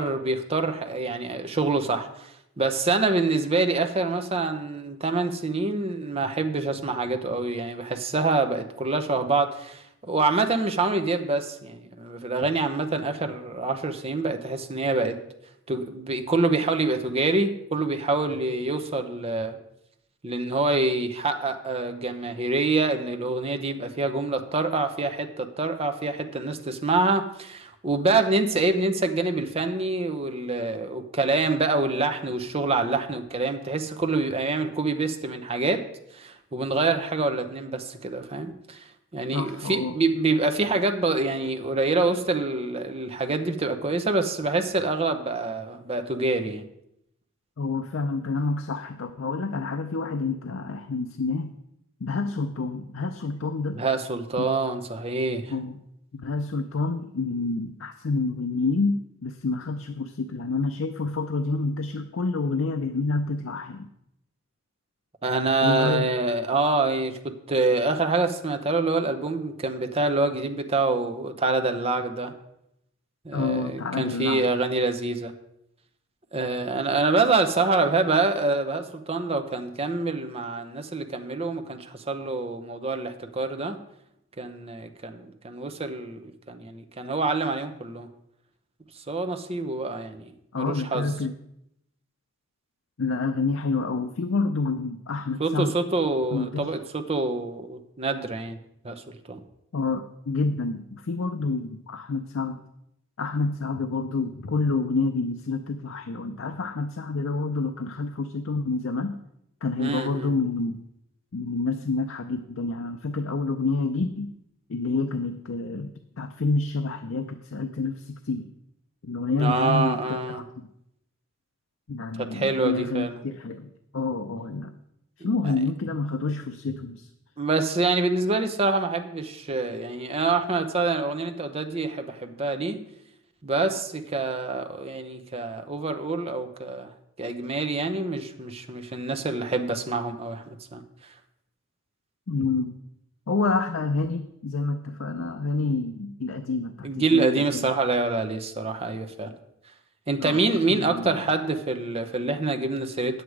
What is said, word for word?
بيختار يعني شغله صح. بس انا بالنسبه لي اخر مثلا ثماني سنين ما احبش اسمع حاجاته قوي، يعني بحسها بقت كلها شبه بعض. وعامه مش عمرو دياب بس، يعني في الاغاني عامه اخر عشر سنين بقت احس ان هي بقت تج... كله بيحاول يبقى تجاري، كله بيحاول يوصل لان هو يحقق جماهيريه، ان الاغنيه دي يبقى فيها جمله تطرقع، فيها حته تطرقع، فيها حته الناس تسمعها. وبقى بننسى ايه؟ بننسى الجانب الفني والكلام بقى واللحن والشغل على اللحن والكلام. تحس كله بيبقى يعمل كوبي بيست من حاجات وبنغير حاجه ولا اتنين بس كده، فاهم يعني؟ في بيبقى في حاجات يعني قليله وسط الحاجات دي بتبقى كويسه، بس بحس الاغلب بقى بقى تجاري يعني. هو فعلا كلامك صح. طب هقول لك على حاجة، في واحد انت احنا نسيناه، بهاء سلطان. بهاء سلطان ده بهاء سلطان صحيح. اه بهاء سلطان من أحسن المغنيين، بس ما خدش فرصته. يعني أنا شايفه الفترة دي منتشر، كل أغنية بيعملها بتطلع حلوة. انا وبرضه اه إيه، كنت اخر حاجه سمعتها له اللي هو الالبوم كان بتاع اللي هو الجديد بتاعه تعالى دلعك ده. اه آه، تعالى كان فيه دلعني. اغاني لذيذه. آه، انا انا بزعل الصراحه على بهاء بهاء بهاء سلطان. لو كان كمل مع الناس اللي كملوا ما كانش حصل له موضوع الاحتكار ده. كان كان كان وصل، كان يعني كان هو علم عليهم كلهم. بس هو نصيبه بقى، يعني اه ملوش ده كده حظ. كده. لا أغانيه حلوة أوي. في برضه أحمد صوته سعد صوته طبقة منتشر. صوته نادرة يعني بهاء سلطان. اه جدا. في برضه أحمد سعد. أحمد سعد برضه كل أغنية بينزلها بتطلع حلوة. أنت عارف أحمد سعد ده برضه لو كان خد فرصته من زمان كان هيبقى برضه امم من من الناس الناجحة جدا. يعني أنا فاكر أول أغنية دي اللي هي كانت آه، بتاعت فيلم الشبح، اللي هي كانت سألت نفسي كتير. الأغنية اه دي كانت اه كانت يعني حلوة فيها دي أغاني فعلا. كتير حلوة. اه اه لا، في مغنيين كده ما خدوش فرصتهم بس. بس يعني بالنسبة لي الصراحة ما احبش، يعني انا احمد سعد الاغنية اللي انت قلتها دي احب احبها ليه. بس ك يعني ك اوفر اول او ك كاجمالي يعني مش مش مش الناس اللي احب اسمعهم اوي احمد سعد. مم. هو أحلى أغاني زي ما اتفقنا أغاني القديمة بتاعت الجيل الجيل القديم القديم. الصراحة لا يعلى عليه الصراحة، ايوه فعلا. انت اه مين مين اكتر حد في ال... في اللي احنا جبنا سيرته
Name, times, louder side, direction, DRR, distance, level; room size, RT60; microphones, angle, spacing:
voice 1, 0.0-2.3 2.6-15.2 15.7-19.6 20.2-35.8 36.1-38.9 39.1-46.7 53.7-55.5 65.2-72.3 73.2-75.3 76.3-83.8 84.4-88.1 89.1-91.0 95.4-98.6 98.8-99.4 109.8-110.3 119.4-120.4 122.2-123.2 127.4-132.8 133.4-136.9 137.2-140.4 140.7-140.8 146.8-149.3 150.1-153.2, right 3 dB, 30° right, 6 dB, 0.8 m, -26 dB
voice 2, 39.3-39.9 47.6-51.5 52.0-53.8 54.4-54.5 55.5-55.8 56.1-63.9 65.6-66.1 73.3-74.5 90.5-91.3 93.0-95.8 96.3-96.7 99.7-102.6 103.2-109.2 109.6-110.8 111.3-114.3 114.7-115.9 116.2-118.5 119.0-120.7 121.9-124.8 125.2-127.1 142.3-142.7 143.3-147.7 150.2-151.2, left 3 dB, 75° left, 8 dB, 0.6 m, -28 dB
9.4 x 8.1 x 4.8 m, 0.79 s
head